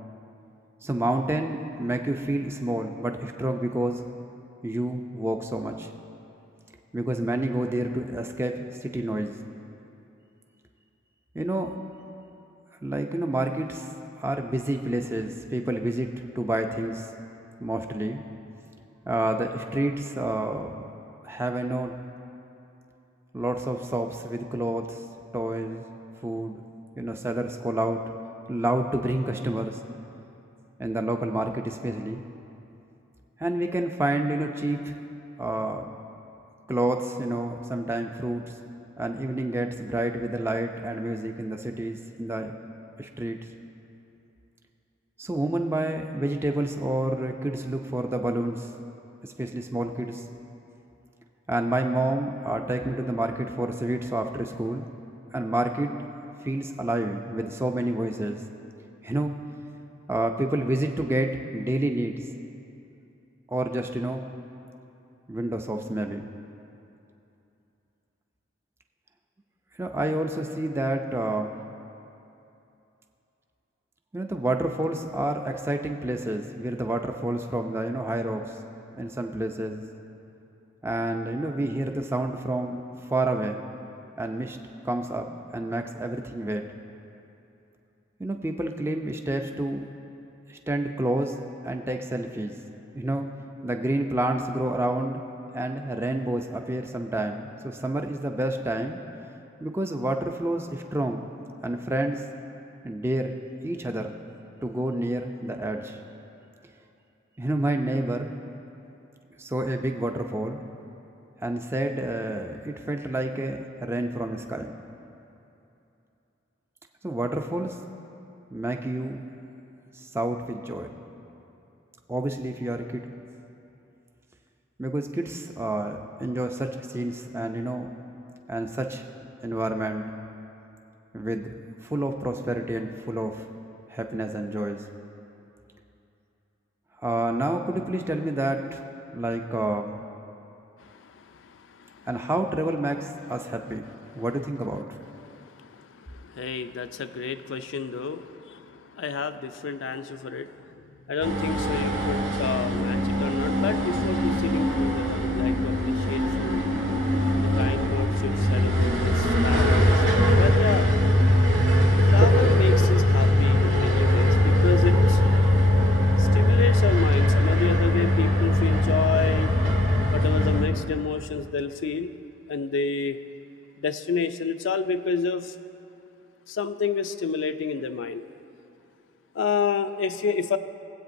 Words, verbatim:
So mountain make you feel small but strong because you walk so much. Because many go there to escape city noise. You know, like you know, markets are busy places. People visit to buy things mostly. Uh, the streets uh, have you know lots of shops with clothes, toys, food. You know, sellers call out loud to bring customers in the local market especially, and we can find you know cheap uh, clothes, you know sometimes fruits, and evening gets bright with the light and music in the cities, in the streets. So women buy vegetables or kids look for the balloons, especially small kids. And my mom uh, take me to the market for sweets after school, and market feels alive with so many voices. You know, uh, people visit to get daily needs or just you know window shops maybe. You know, I also see that uh, you know the waterfalls are exciting places where the water falls from the you know high rocks in some places, and you know we hear the sound from far away, and mist comes up and makes everything wet. You know, people climb steps to stand close and take selfies. You know, the green plants grow around and rainbows appear sometime. So summer is the best time because water flows strong and friends dare each other to go near the edge. You know, my neighbor saw a big waterfall and said uh, it felt like a rain from the sky. So waterfalls make you shout with joy. Obviously, if you are a kid, because kids uh, enjoy such scenes and you know and such environment with full of prosperity and full of happiness and joys. Uh, now, could you please tell me that like uh, and how travel makes us happy? What do you think about? Hey, that's a great question though. I have different answer for it. I don't think so you could uh, match it or not, but before proceeding further, I would like to appreciate for the kind words you've said about this matter. But yeah, travel makes us happy in many ways because it stimulates our minds. Some of the other way people feel joy, whatever the mixed emotions they'll feel, and the destination, it's all because of something is stimulating in their mind. Uh, if you if I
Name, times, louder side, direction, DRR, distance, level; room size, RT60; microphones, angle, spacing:
voice 1, 0.8-4.0 4.6-5.9 6.9-9.4 11.3-11.7 12.8-13.9 14.2-16.1 16.3-17.1 17.6-18.2 19.1-20.9 21.2-22.0 23.3-25.0 25.3-25.8 26.2-26.6 27.0-28.0 28.5-29.8 30.8-32.2 33.4-35.0 35.4-35.9 36.7-38.4 39.0-42.6 43.0-43.4 45.2-48.7 49.2-50.2 51.5-54.9 55.3-55.9 56.4-58.4 59.0-59.3 60.1-62.2 63.5-64.2 65.3-66.3 69.8-71.5 74.1-78.6 79.0-79.8 80.8-82.8 83.1-83.6 84.2-84.6 84.8-85.3 85.5-86.6 88.2-89.8 90.5-91.3 91.6-92.5 92.9-93.3 93.6-95.2 95.5-99.0 99.6-101.2 101.6-102.2 102.8-103.3 103.6-104.1 104.6-106.0 107.4-108.3 109.4-110.6 111.4-114.7 117.0-117.8 118.5-119.2 119.9-120.9 122.1-123.1 124.8-127.9 128.5-129.0 129.4-130.0 131.1-133.4 133.9-134.8 137.0-138.8 139.1-140.0 142.1-143.9 144.1-144.9, right 1 dB, 15° right, 4 dB, 0.4 m, -29 dB
voice 2, 140.9-142.1 145.3-150.8 151.1-156.6 157.4-160.9 162.1-165.2 166.2-169.5 170.1-172.1 172.5-173.2 173.8-175.5 176.5-178.2 179.3-180.6, left 5 dB, 85° left, 11 dB, 0.4 m, -29 dB
sound 1, 151.2-170.6, left 1 dB, 85° right, 1.7 m, -21 dB
20.5 x 8.1 x 2.6 m, 2.8 s
head